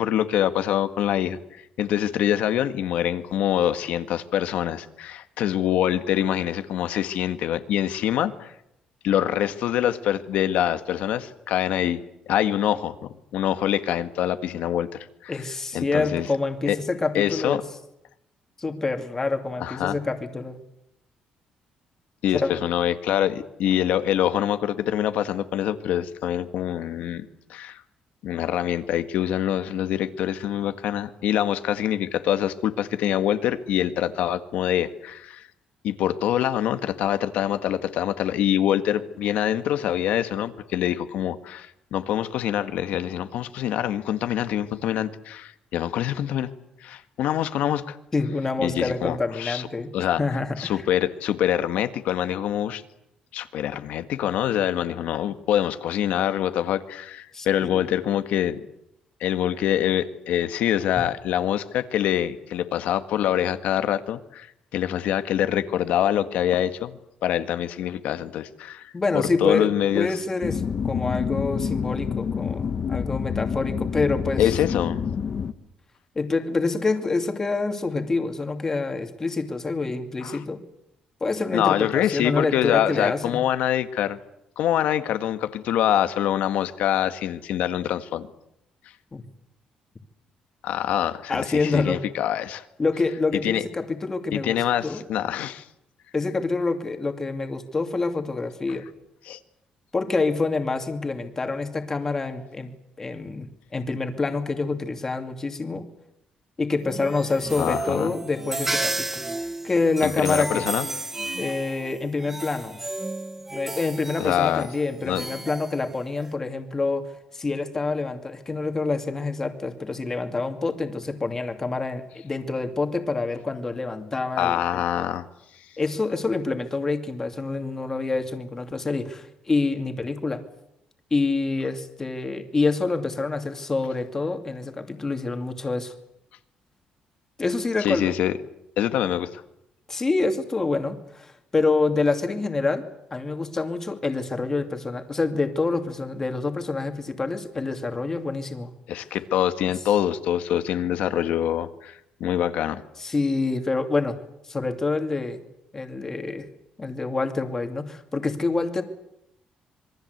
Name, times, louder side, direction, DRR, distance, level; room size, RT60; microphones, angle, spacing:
voice 1, 0.0-1.4 1.8-8.5 9.0-12.0 12.3-14.9 15.2-15.4 15.7-16.3 16.7-16.8 17.1-17.6 19.6-20.0 22.2-27.3 27.5-27.8 28.2-35.5 35.8-46.5 46.8-48.0 48.6-49.7 49.9-50.2 50.6-52.8 53.3-58.6 59.2-64.5 64.7-70.2 74.4-75.0 80.2-80.4 81.5-84.2 84.6-88.3 90.6-92.6 93.4-93.6 94.3-95.6 99.3-99.4 107.6-108.1 110.0-110.9 114.2-114.7 115.0-115.2 124.4-125.2 137.8-138.3 138.8-139.4 148.9-152.8, left 11 dB, 85° left, 9 dB, 1.7 m, -25 dB
voice 2, 15.3-17.6 18.6-20.6 22.3-22.6 48.1-49.9 50.2-50.8 57.3-57.8 68.9-74.5 76.2-80.6 81.2-83.4 89.1-89.2 91.3-92.0 92.8-95.0 96.1-98.9 99.9-102.7 103.0-105.9 106.6-109.3 109.6-110.6 111.4-112.8 113.5-125.1 125.8-130.4 131.1-135.9 137.4-138.0 139.9-142.8 143.1-148.7 153.0-154.2 154.4-155.4 155.7-156.4 156.8-158.8, left 3 dB, 20° left, 5 dB, 2.5 m, -27 dB
sound 1, 70.4-75.5, left 6 dB, 35° left, 1.2 m, -27 dB
sound 2, 106.8-116.3, right 2 dB, 10° right, 1.1 m, -33 dB
26.5 x 23.0 x 8.1 m, 0.80 s
cardioid pair, 165°, 2 cm